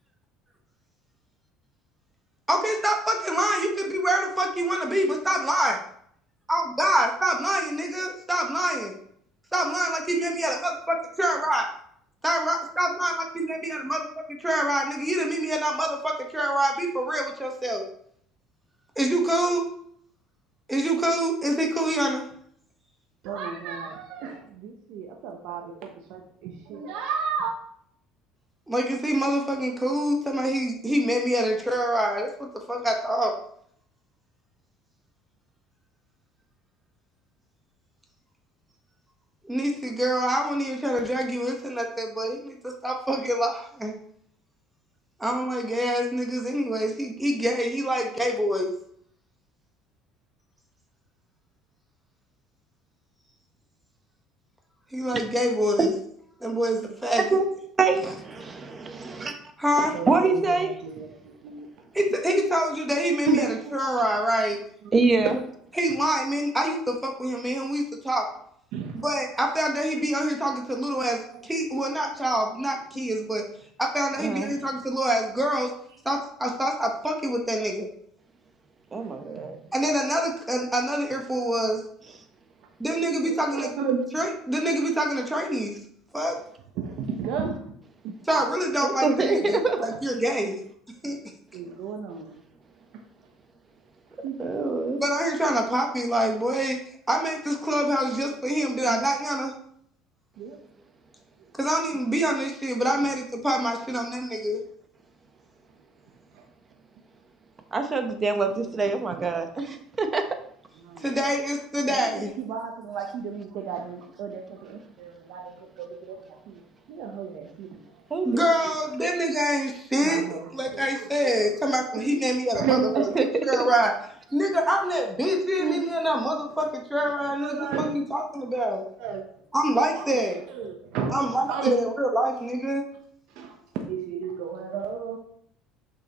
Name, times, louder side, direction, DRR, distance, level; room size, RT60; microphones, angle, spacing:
voice 1, 2.5-5.7 6.5-8.9 9.5-11.6 12.2-17.8 19.0-19.7 20.7-22.3 28.7-33.4 39.4-43.9 45.2-48.7 54.9-55.9 56.4-57.4 59.6-59.9 61.9-63.5 63.7-64.6 65.8-68.3 68.9-73.5 73.8-75.7 76.0-77.9 79.7-81.8 82.8-83.7 84.1-85.8 86.1-86.4 88.3-90.6 91.0-91.2 95.0-96.8 97.1-99.5 101.6-104.6 111.0-112.3 118.2-120.2 120.5-122.8 123.5-123.9 124.3-127.7 128.1-128.8 129.5-130.4 131.1-132.8, right 1 dB, 5° right, 1 dB, 1.3 m, -26 dB
voice 2, 23.2-27.5 59.9-61.7 62.4-62.5 63.3-63.5 63.8-63.9 65.2-65.3 66.5-66.6 68.7-69.1 71.3-71.4 72.0-72.1 74.6-74.7 79.0-79.7 83.5-84.0 86.8-87.7 88.0-88.4 89.4-90.0 91.5-92.4 92.9-93.0 94.2-94.4 100.4-100.6 106.3-106.4 108.3-109.5 110.8-111.1 111.9-118.0 118.3-118.7 120.0-121.6 121.9-122.2 122.5-123.2 127.4-127.9 128.5-128.6 129.0-129.2 130.0-131.7 133.3-135.2, right 6 dB, 70° right, 2 dB, 0.9 m, -33 dB
voice 3, 57.8-59.4 59.8-60.7 64.9-65.4 74.2-74.5 78.9-79.6 83.2-83.4 88.8-89.8 94.4-95.0 98.9-99.0 107.7-110.2 118.1-118.4 123.1-123.3 123.6-123.7 125.6-125.8, right 3 dB, 25° right, 6 dB, 1.1 m, -25 dB
6.9 x 5.6 x 3.0 m, 0.64 s
supercardioid pair, 105°, 0 cm